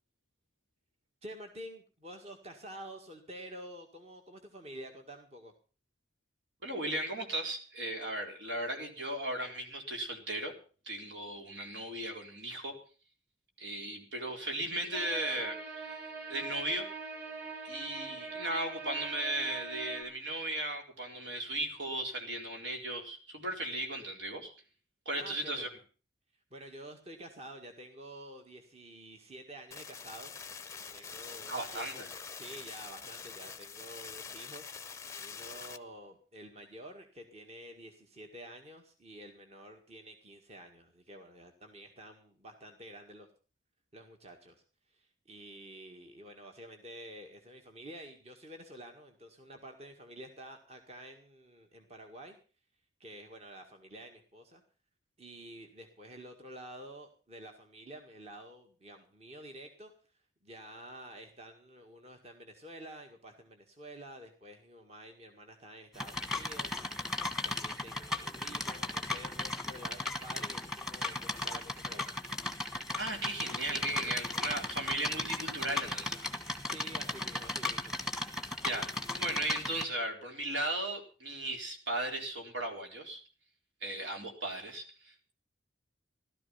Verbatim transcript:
Che, Martín, vos sos casado, soltero, ¿cómo, cómo es tu familia? Contame un poco. Hola William, ¿cómo estás? Eh, a ver, la verdad que yo ahora mismo estoy soltero, tengo una novia con un hijo, eh, pero felizmente de novio y nada, ocupándome de, de mi novia, ocupándome de su hijo, saliendo con ellos, súper feliz y contento. ¿Y vos? ¿Cuál es tu Ah, qué situación? bueno. Bueno, yo estoy casado, ya tengo diecisiete años de casado. Tengo Ah, dos hijos, bastante. sí, ya bastante, ya tengo dos hijos. Uno, el mayor, que tiene diecisiete años y el menor tiene quince años. Así que bueno, ya también están bastante grandes los, los muchachos. Y, y bueno, básicamente esa es mi familia y yo soy venezolano, entonces una parte de mi familia está acá en, en Paraguay, que es bueno, la familia de mi esposa. Y después el otro lado de la familia, el lado, digamos, mío directo, ya están, uno está en Venezuela, mi papá está en Venezuela, después mi mamá y mi hermana están en Estados Unidos, también tengo un sobrino, no sé, vos por el lado de tus padres, ¿cómo, cómo está la cosa por allá? Ah, qué genial, qué genial. Una familia multicultural entonces. Sí, así mismo, así mismo. Ya, bueno, y entonces, a ver, por mi lado, mis padres son paraguayos, eh, ambos padres.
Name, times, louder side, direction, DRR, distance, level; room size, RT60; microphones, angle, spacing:
voice 1, 1.2-5.5 25.1-25.7 26.5-30.3 30.9-32.1 32.3-34.7 35.2-43.3 43.9-52.4 53.0-54.6 55.2-66.8 67.4-72.0 76.6-77.9, right 1 dB, 35° right, 4 dB, 1.9 m, -49 dB
voice 2, 6.6-10.5 10.9-12.7 13.6-16.0 16.3-16.9 17.6-24.5 25.1-25.7 31.5-32.1 73.0-76.2 78.6-83.2 83.8-85.3, right 1 dB, 70° right, 3 dB, 4.0 m, -36 dB
sound 1, 14.9-20.0, right 4 dB, 55° right, 4.4 m, -42 dB
sound 2, 29.7-35.8, left 6 dB, 15° left, 0.7 m, -45 dB
sound 3, 65.9-79.8, left 2 dB, ahead, 1.5 m, -36 dB
17.0 x 13.0 x 5.7 m, 0.38 s
head